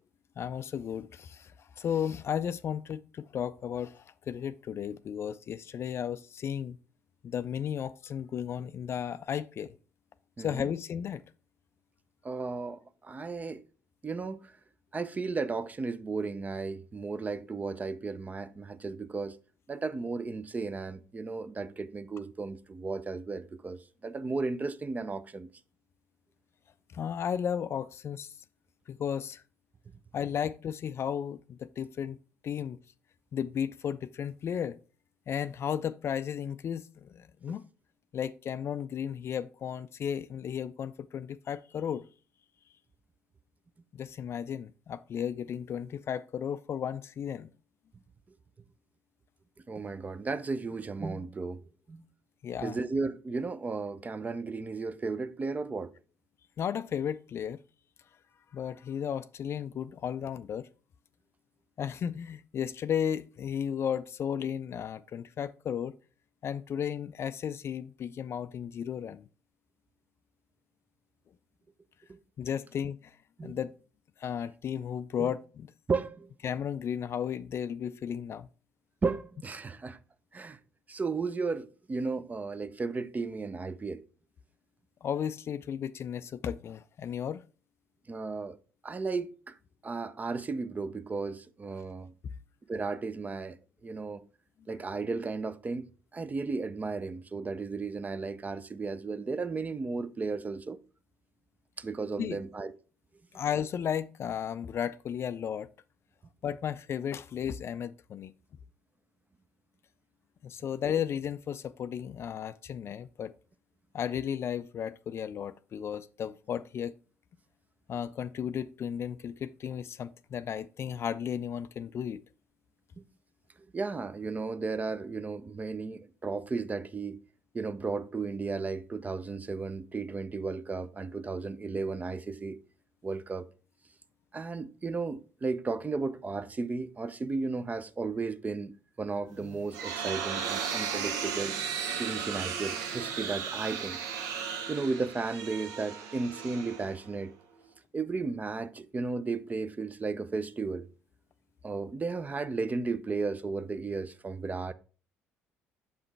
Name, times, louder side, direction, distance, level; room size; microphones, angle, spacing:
voice 1, 0.4-1.5 1.8-6.8 7.2-9.7 10.4-11.2 26.9-28.3 28.9-29.4 30.1-32.2 32.4-32.8 33.3-34.8 35.3-37.7 38.1-42.0 43.9-47.5 52.4-52.8 56.6-57.6 58.5-60.7 61.8-65.9 66.4-69.3 72.4-73.1 73.4-73.7 74.2-75.7 76.4-78.5 85.0-87.4 102.2-102.4 103.3-105.7 106.4-108.3 110.4-113.3 113.9-116.9 117.9-122.2, left 8 dB, 40° left, 0.3 m, -34 dB
voice 2, 10.4-10.7 12.2-13.6 14.0-14.5 14.9-19.4 19.7-25.5 37.5-37.6 49.7-51.6 51.9-52.1 52.6-55.9 72.1-72.2 73.4-73.6 75.2-75.3 75.9-76.3 79.0-80.0 80.3-80.6 80.9-84.0 88.1-88.6 88.8-89.6 89.8-92.1 92.7-94.2 94.7-95.9 96.1-100.8 101.8-102.7 123.0-123.1 123.7-127.2 127.5-132.6 133.0-133.5 134.3-138.7 139.0-141.6 142.0-144.0 144.7-147.3 147.9-150.9 151.6-154.7, right 4 dB, 25° right, 0.5 m, -34 dB
sound 1, 139.4-147.2, right 7 dB, 60° right, 0.8 m, -35 dB
6.9 x 5.6 x 3.3 m
figure-of-eight pair, 50°, 7 cm